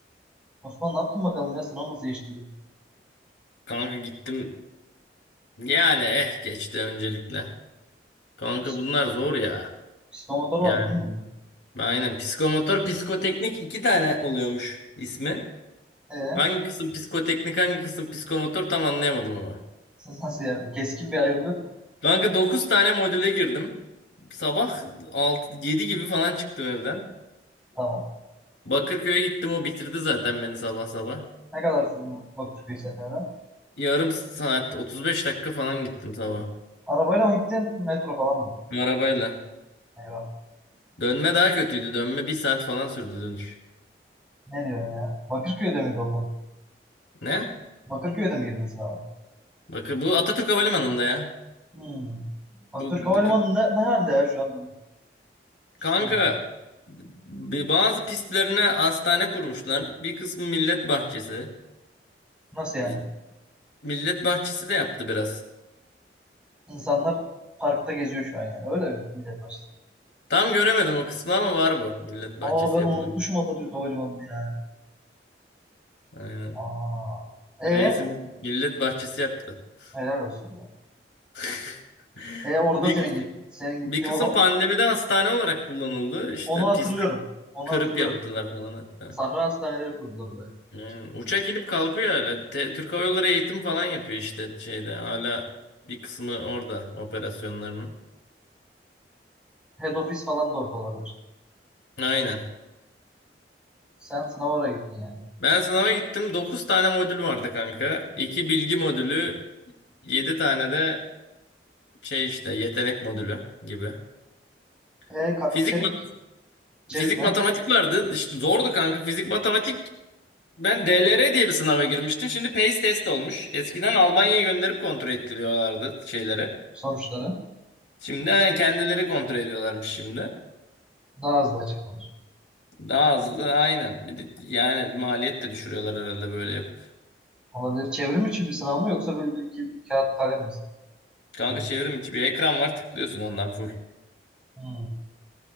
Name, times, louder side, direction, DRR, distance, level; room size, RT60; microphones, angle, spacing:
voice 1, 0.6-2.5 8.6-8.8 10.1-11.2 16.1-16.4 20.0-21.6 27.7-28.1 31.5-33.3 36.9-38.5 40.0-40.3 44.5-46.3 47.9-49.0 51.7-52.2 52.7-54.7 56.0-56.2 62.5-63.0 66.7-67.2 67.6-69.6 72.4-74.6 76.5-77.3 77.6-78.1 79.9-80.7 82.4-83.2 83.5-84.3 86.5-87.2 87.5-88.2 89.2-90.5 99.8-101.1 104.0-105.2 115.1-115.9 116.9-117.3 126.8-127.4 131.2-132.1 137.5-140.6 141.5-141.7 144.6-144.9, left 1 dB, 5° right, -3 dB, 4.0 m, -27 dB
voice 2, 3.7-4.5 5.6-7.5 8.4-9.7 10.6-10.9 11.7-15.4 16.3-19.6 22.0-23.7 24.3-27.1 28.7-31.3 33.8-36.5 38.7-39.4 41.0-43.5 47.2-47.5 49.7-51.3 52.7-53.2 55.8-56.4 56.9-61.5 62.8-63.0 63.8-65.4 70.3-72.5 72.8-73.0 76.1-76.6 77.6-79.5 81.3-81.8 82.2-82.5 82.8-83.1 83.9-86.9 87.7-89.2 90.7-95.4 95.9-97.9 102.0-102.4 105.4-109.4 110.0-111.0 112.0-114.0 115.5-115.9 116.9-119.8 120.6-126.5 128.0-130.3 132.8-136.6 141.3-143.7, left 2 dB, 90° left, 2 dB, 2.4 m, -25 dB
19.5 x 19.5 x 2.2 m, 0.98 s
head